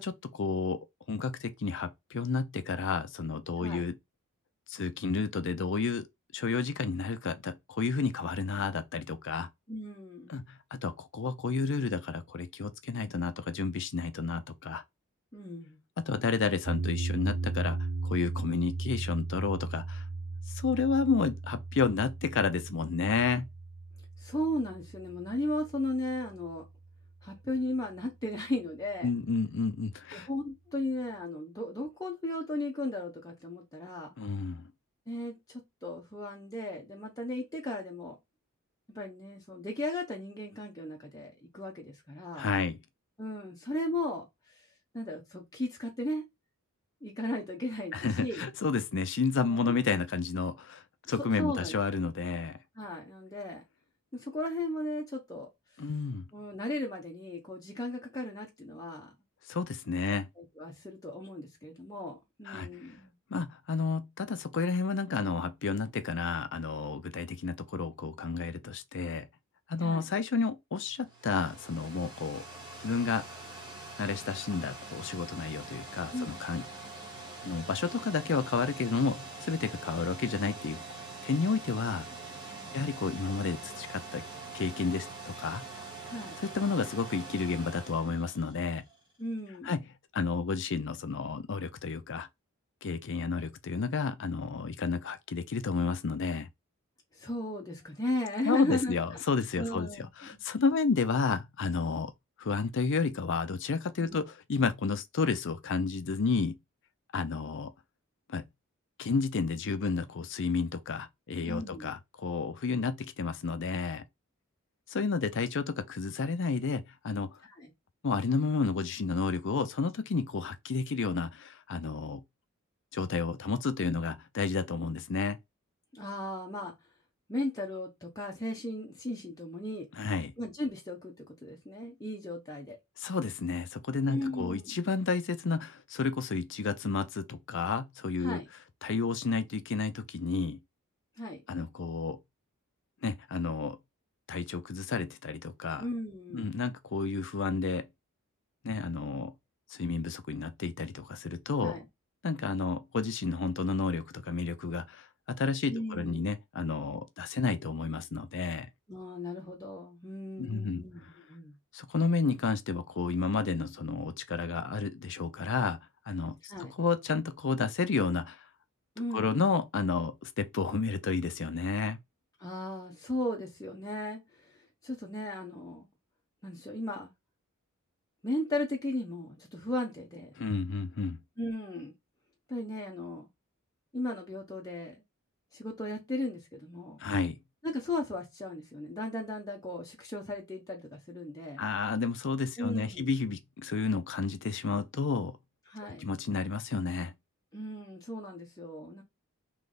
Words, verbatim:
ちょっとこう、本格的に発表になってから、そのどうはい。いう通勤ルートでどういう所要時間になるか、だこういう風に変わるなだったりとか、うん。うん、あとはここはこういうルールだからこれ気をつけないとなとか、準備しないとなとか、うん。あとは誰々さんと一緒になったから、こういうコミュニケーション取ろうとか、それはもう発表になってからですもんね。そうなんですよね。もう何もそのね、あの、発表に今なってないので、うんうんうんで、ほんとにね、あの、どどこの病棟に行くんだろうとかって思ったら、うん。うん。ね、ちょっと不安で、で、またね、行ってからでも、やっぱりね、その出来上がった人間関係の中で行くわけですから、はい。うん、それも、なんだろう、そう、気使ってね、行かないといけないですし、そうですね、新参者みたいな感じの側そ面も多そうなんです。少あるので。はい。なんで、そこら辺もね、ちょっと、うん、うん、慣れるまでにこう時間がかかるなっていうのは、そうですね。はすると思うんですけれども、うはい。ん。まあ、あの、ただそこら辺はなんかあの、発表になってから、あの、具体的なところをこう考えるとして、あの、はい。最初におっしゃった、そのもうこう、自分が慣れ親しんだこうお仕事内容というか、うん。そのかんの場所とかだけは変わるけれども、全てが変わるわけじゃないっていう点においては、やはりこう今まで培った経験ですとか、はい。そういったものがすごく生きる現場だとは思いますので、うん。はい、あの、ご自身のその能力というか、経験や能力というのが、あの、いかんなく発揮できると思いますので。そうですかそうですね。よ、そうですよそうですよ。うん。その面では、あの、不安というよりかは、どちらかというと、今このストレスを感じずに、あの、ま、現時点で十分なこう睡眠とか栄うん。養とか、こう冬になってきてますので、そういうので体調とか崩されないで、あの、はい。もうありのままのご自身の能力をその時にこう発揮できるような、あの、状態を保つというのが大事だと思うんですね。ああ、まあ、メンタルをとか精神心身ともに、はい。ま、準備しておくってことですね。いい状態で。そうですね。そこでなうんかこう一ん。番大切な、それこそいちがつ末とか、そういうはい。対応しないといけない時に、はい。あのこう、ね、あの、体調崩されてたりとうか、うん、ん。なんかこういう不安で、ね、あの、睡眠不足になっていたりとかすると、はい。なんかあの、ご自身の本当の能力とか魅力が新しいところうん。にね、あの、出せないと思いますので、ああ、なるほど。うんうんうんうん。うんうん。そこの面に関しては、こう、今までのそのお力があるでしょうから、あの、そはい。こをちゃんとこう出せるようなところうん。の、あの、ステップを踏めるといいですよね。ああ、そうですよね。ちょっとね、あの、なんでしょう、今、メンタル的にもちょっと不安定で、うんうんうん。うん。やっぱりね、あの、今の病棟で仕事をやってるんですけども、はい。なんかそわそわしちゃうんですよね。だんだんだんだんこう縮小されていったりとかするんで。ああ、でもそうですよね。日うん。々日々そういうのを感じてしまうと、そういう気はい。持ちになりますよね。うん、そうなんですよ。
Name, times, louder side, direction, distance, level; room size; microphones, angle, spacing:
voice 1, 0.0-4.0 4.7-6.1 6.3-9.5 10.3-14.8 16.0-20.0 20.5-23.5 29.0-30.3 34.2-34.7 42.4-42.8 47.9-52.6 55.8-56.3 59.5-60.3 62.5-62.7 63.3-69.3 69.7-72.4 72.8-73.2 74.0-76.6 77.4-80.8 81.2-82.1 82.7-84.2 84.5-85.6 86.5-88.8 89.6-89.8 90.1-92.3 92.8-96.5 98.4-99.9 100.2-102.1 102.4-106.6 107.1-107.7 108.3-108.4 109.0-114.0 114.9-117.4 118.0-122.2 122.9-125.4 130.0-130.3 133.0-138.4 138.8-140.6 141.5-142.2 143.0-143.8 144.3-145.8 146.3-147.9 148.6-149.3 149.7-151.8 152.2-158.7 160.4-160.8 161.7-165.8 166.1-168.4 169.1-172.0 180.4-181.2 187.0-187.4 191.6-195.3 196.0-197.1, left 4 dB, 60° left, 0.5 m, -31 dB
voice 2, 9.7-10.4 15.3-15.8 24.2-26.6 27.2-29.1 30.1-34.1 35.1-38.2 38.9-42.5 43.2-44.6 44.9-46.2 47.0-48.4 49.5-49.8 51.1-51.8 52.8-53.6 54.1-55.5 55.8-55.9 56.3-59.1 60.1-63.1 69.8-70.0 76.1-76.5 82.5-82.8 86.1-86.4 89.2-89.7 97.1-100.4 104.0-104.2 111.4-111.9 117.6-117.7 125.9-126.7 127.3-129.9 130.4-132.8 134.0-134.8 138.2-138.5 141.2-141.4 145.8-146.6 151.6-151.8 155.7-156.3 158.9-161.6 166.5-166.7 169.0-169.4 172.4-175.9 176.4-177.1 178.2-180.4 181.4-181.9 182.5-183.3 183.9-185.0 185.5-187.0 187.6-191.6 192.6-193.1 195.7-196.0 197.5-199.0, left 1 dB, 15° left, 0.8 m, -36 dB
sound 1, 16.6-26.9, right 3 dB, 50° right, 0.6 m, -37 dB
sound 2, 70.8-89.0, right 3 dB, 20° right, 1.6 m, -44 dB
3.3 x 3.1 x 3.9 m
head